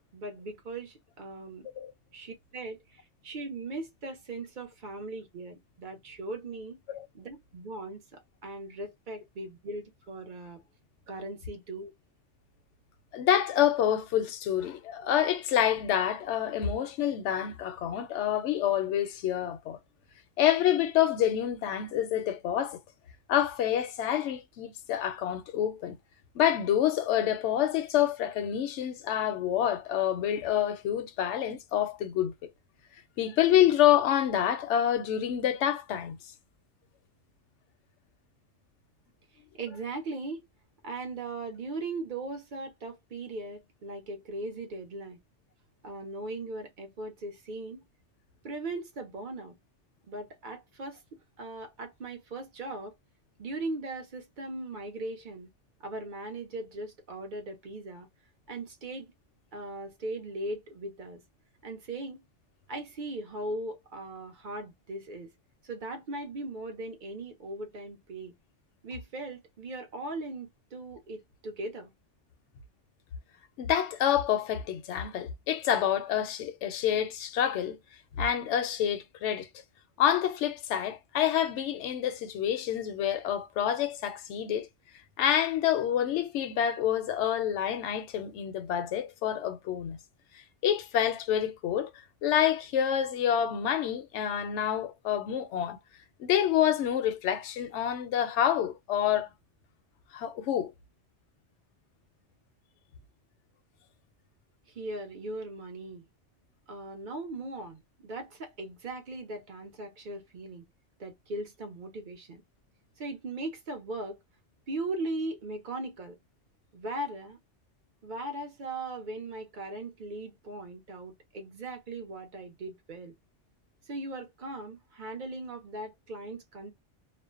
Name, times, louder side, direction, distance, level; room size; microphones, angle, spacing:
voice 1, 0.0-1.7 2.1-6.8 7.1-10.6 11.1-11.9 39.5-40.5 40.8-45.2 45.8-47.8 48.4-49.6 50.1-51.0 51.4-52.9 53.4-55.5 55.8-58.1 58.5-59.1 59.5-61.2 61.6-62.2 62.7-65.3 65.6-68.3 68.8-71.9 104.7-106.1 106.7-110.6 111.0-112.4 113.0-114.2 114.7-116.2 116.7-117.4 118.0-123.1 123.9-126.7, right 2 dB, 45° right, 0.9 m, -39 dB
voice 2, 13.1-19.8 20.4-22.8 23.3-26.0 26.4-32.5 33.2-36.2 73.6-77.8 78.2-79.5 80.0-84.7 85.2-90.0 90.6-91.9 92.2-95.8 96.2-99.3 100.1-100.7, left 10 dB, 75° left, 0.9 m, -27 dB
2.5 x 2.1 x 2.4 m
omnidirectional pair, 1.2 m